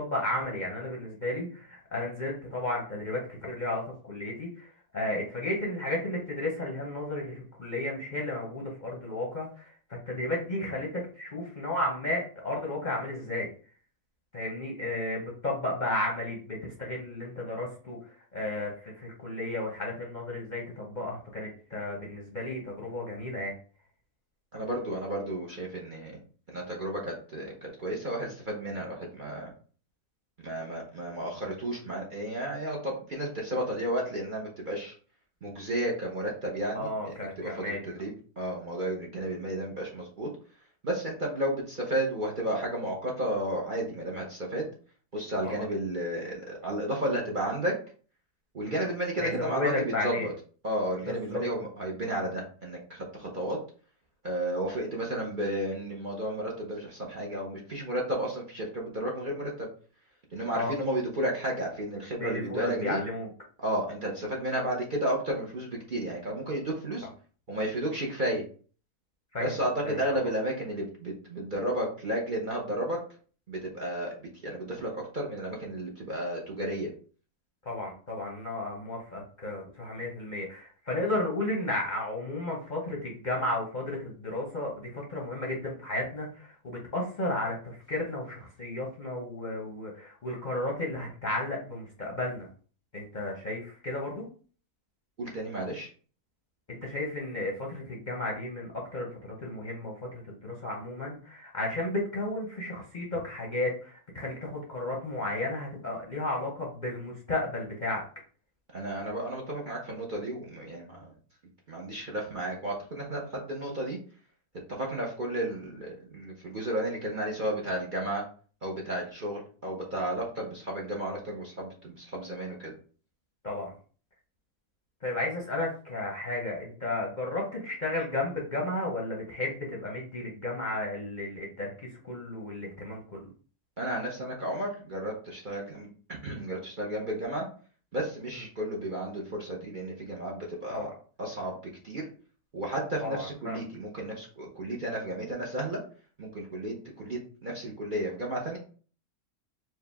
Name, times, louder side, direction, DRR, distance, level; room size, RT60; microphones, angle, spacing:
voice 1, 0.0-13.5 14.3-23.5 36.7-37.9 45.4-45.6 48.7-48.8 49.2-50.3 51.0-51.4 60.5-60.7 62.2-63.3 69.3-69.6 69.8-70.3 77.6-92.5 92.9-94.3 96.7-108.0 123.4-123.7 125.0-133.3 138.3-138.4 140.7-140.9 143.0-143.6, left 2 dB, 40° left, -2 dB, 0.8 m, -33 dB
voice 2, 24.5-26.2 26.5-29.5 30.4-34.9 35.4-40.3 40.8-44.7 45.1-47.8 48.5-50.3 50.6-53.6 54.2-59.7 60.3-63.0 63.6-67.1 67.5-68.4 69.4-73.0 73.5-76.9 95.2-95.9 108.7-111.1 111.7-114.0 114.7-118.2 118.6-122.7 133.8-135.9 136.2-137.5 137.9-140.9 141.2-141.6 141.8-142.1 142.5-145.8 146.2-148.6, right 1 dB, 40° right, -1 dB, 0.8 m, -32 dB
4.7 x 2.5 x 3.4 m, 0.41 s
omnidirectional pair, 1.6 m